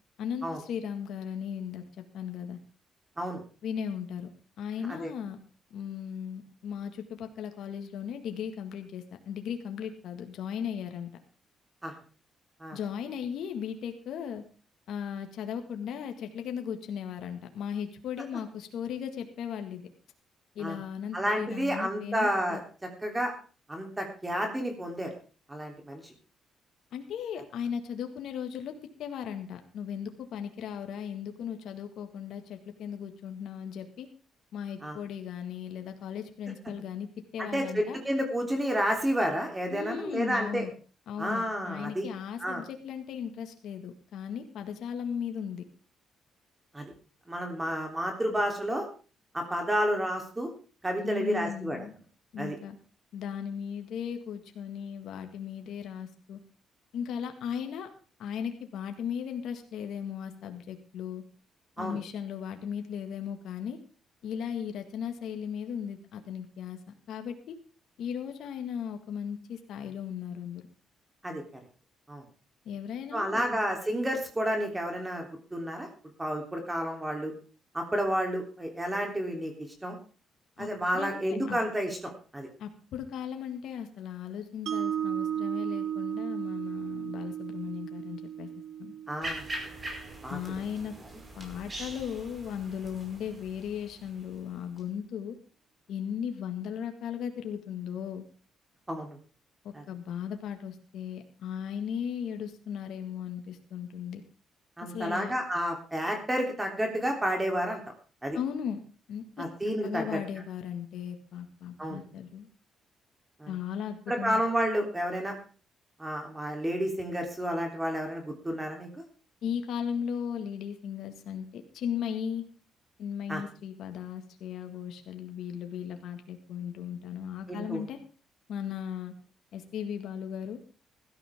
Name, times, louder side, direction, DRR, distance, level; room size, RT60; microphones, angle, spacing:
voice 1, 0.2-1.8 2.1-2.6 3.6-4.3 4.6-5.4 5.7-11.2 12.7-14.4 14.9-19.8 20.6-22.6 26.9-28.7 29.0-34.1 34.5-37.1 37.3-38.0 39.7-40.7 41.1-45.7 51.0-51.9 52.3-52.8 53.1-56.4 56.9-57.9 58.2-61.2 61.8-63.8 64.2-66.8 67.1-67.6 68.0-70.7 72.7-73.7 80.6-81.6 82.6-88.5 88.8-88.9 90.3-90.9 91.4-95.4 95.9-98.2 99.6-104.2 104.8-105.3 108.3-108.8 109.1-109.2 109.8-112.5 113.5-114.4 119.4-122.4 123.0-128.0 128.5-129.1 129.5-130.6, left 8 dB, 75° left, 6 dB, 1.8 m, -37 dB
voice 2, 21.1-22.6 23.0-23.3 23.7-25.1 25.5-26.1 34.8-35.0 37.4-40.6 41.2-42.1 42.4-42.6 46.7-46.9 47.3-48.9 49.3-50.5 50.8-51.8 52.4-52.6 61.8-62.0 71.2-71.4 72.1-72.2 73.1-75.3 75.5-75.9 76.2-77.3 77.7-80.0 80.6-82.5 89.1-89.5 90.2-90.4 98.9-99.2 99.7-99.8 104.8-107.8 108.2-108.4 109.4-110.2 111.8-112.0 113.4-113.5 114.1-115.3 116.0-119.0 123.3-123.4 127.5-127.8, equal, 15° right, 3 dB, 3.4 m, -30 dB
Mallet percussion, 84.7-90.8, right 10 dB, 65° right, 1.2 m, -35 dB
sound 1, 89.2-94.8, right 1 dB, 30° right, 5.3 m, -42 dB
16.5 x 13.0 x 3.6 m, 0.37 s
cardioid pair, 90°, 0 cm